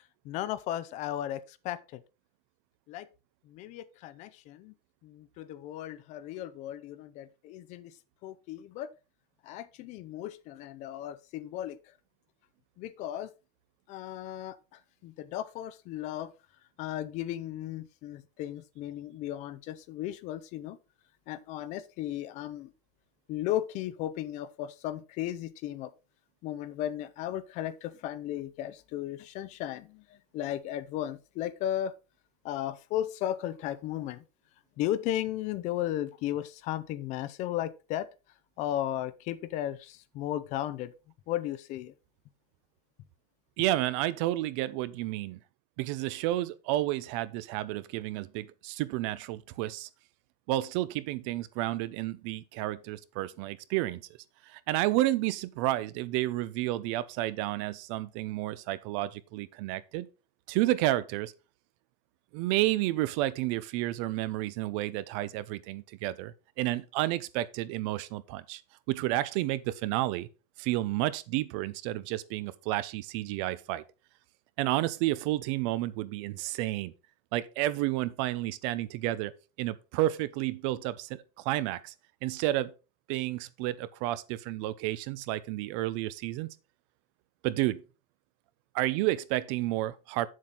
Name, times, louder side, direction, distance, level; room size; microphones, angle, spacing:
voice 1, 0.2-2.0 2.9-3.1 3.5-4.7 5.0-7.9 8.2-8.9 9.4-11.8 12.8-13.3 13.9-14.6 15.0-16.3 16.8-20.8 21.3-22.7 23.3-25.9 26.4-30.0 30.3-31.9 32.4-34.2 34.8-38.1 38.6-40.9 41.3-41.9, left 12 dB, 35° left, 0.6 m, -35 dB
voice 2, 43.6-45.4 45.8-49.9 50.5-54.0 54.5-60.1 60.5-61.3 62.3-68.6 68.9-70.3 70.6-73.8 74.6-76.9 77.3-79.3 79.6-81.9 82.2-82.7 83.1-86.5 87.4-87.8 88.7-90.3, right 16 dB, 45° right, 0.6 m, -31 dB
7.7 x 7.5 x 3.9 m
supercardioid pair, 160°, 20 cm